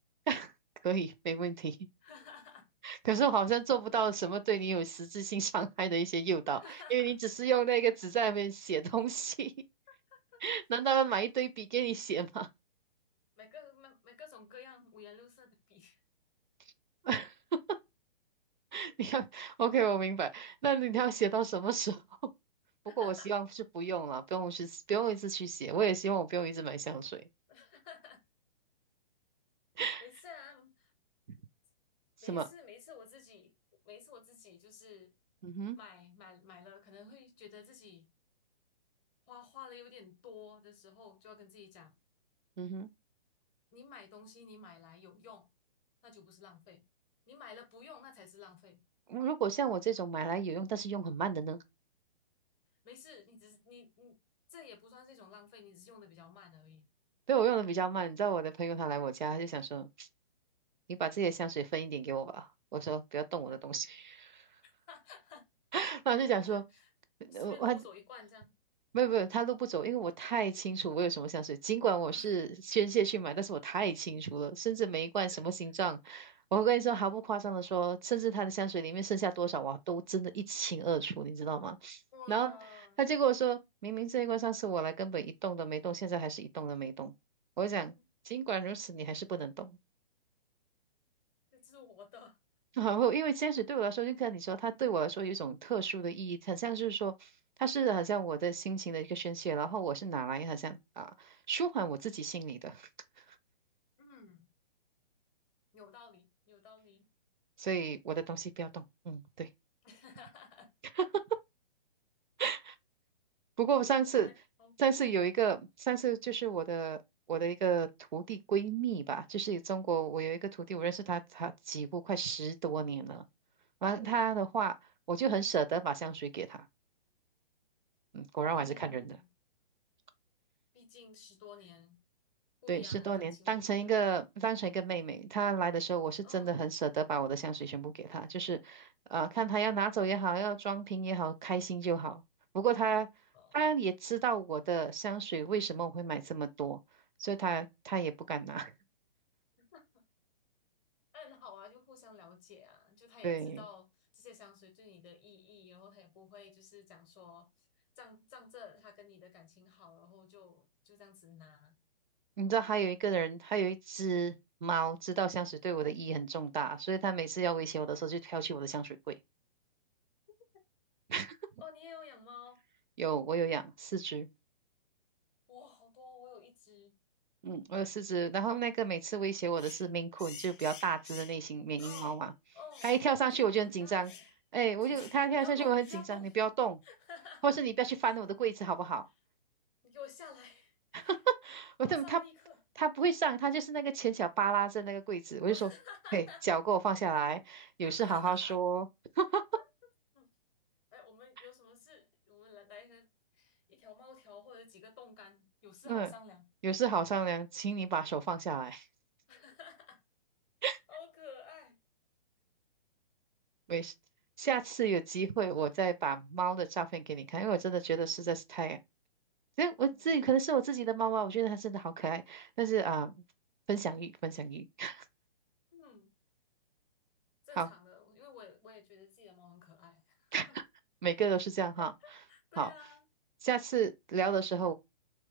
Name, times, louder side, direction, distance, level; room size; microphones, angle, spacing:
voice 1, 0.8-1.8 2.8-9.5 10.4-12.5 17.0-17.3 18.7-22.0 23.0-27.2 29.8-30.0 32.3-32.5 35.4-35.8 42.6-42.9 49.1-51.6 57.3-60.1 60.9-64.4 65.7-66.6 67.2-67.8 68.9-82.0 82.3-82.5 83.0-87.1 87.6-87.9 88.3-89.8 92.8-97.3 97.6-102.9 107.6-109.5 111.0-111.1 112.4-112.7 113.6-114.3 114.8-117.0 117.3-123.2 123.8-124.7 125.1-126.6 128.1-129.2 132.7-142.2 142.5-143.1 143.5-146.8 147.2-148.7 153.2-153.6 162.4-164.3 164.6-169.1 171.1-171.4 173.0-174.3 177.4-182.3 182.8-184.1 184.5-186.8 187.4-189.0 190.9-191.2 191.4-192.2 192.8-195.7 196.1-198.9 199.2-199.4 205.9-206.1 206.6-208.8 210.6-210.8 213.7-213.9 214.4-218.8 219.6-223.1 223.7-225.0 227.6-227.7 230.3-230.4 231.0-231.9 232.6-232.7 233.4-234.7, right 7 dB, 55° right, 0.5 m, -32 dB
voice 2, 2.0-2.7 6.5-7.2 9.9-10.4 13.4-16.0 18.9-19.0 22.8-23.3 27.5-28.2 30.0-30.9 32.2-33.5 33.8-35.1 35.8-38.1 39.3-41.9 43.7-45.5 46.0-46.8 47.3-48.8 52.8-54.2 54.5-56.8 64.6-65.4 66.4-66.9 67.3-68.5 72.0-72.3 75.3-75.4 82.1-83.0 87.7-88.0 91.5-92.4 104.0-104.5 105.7-107.1 109.8-110.7 112.4-112.5 113.8-114.7 123.9-124.2 128.4-129.3 130.7-132.0 132.6-133.9 136.2-136.7 143.3-143.6 149.7-150.0 151.1-157.5 158.0-161.8 171.6-172.6 175.5-177.0 181.8-182.2 182.5-183.0 183.3-184.2 184.8-186.4 186.8-187.6 188.0-188.4 189.8-191.2 191.8-192.6 195.5-196.4 197.8-198.6 199.6-199.7 200.1-200.3 200.9-203.1 203.3-206.4 209.3-210.0 210.7-211.8 225.7-226.1 227.5-230.6 231.8-233.0, left 7 dB, 20° left, 0.7 m, -53 dB
sound 1, 179.6-179.9 180.2-181.4 181.8-182.2 182.7-183.1 183.3-183.4 184.0-184.3 184.9-185.2 185.8-186.1, left 8 dB, 60° left, 0.5 m, -50 dB
3.1 x 2.9 x 3.4 m
figure-of-eight pair, 130°, 29 cm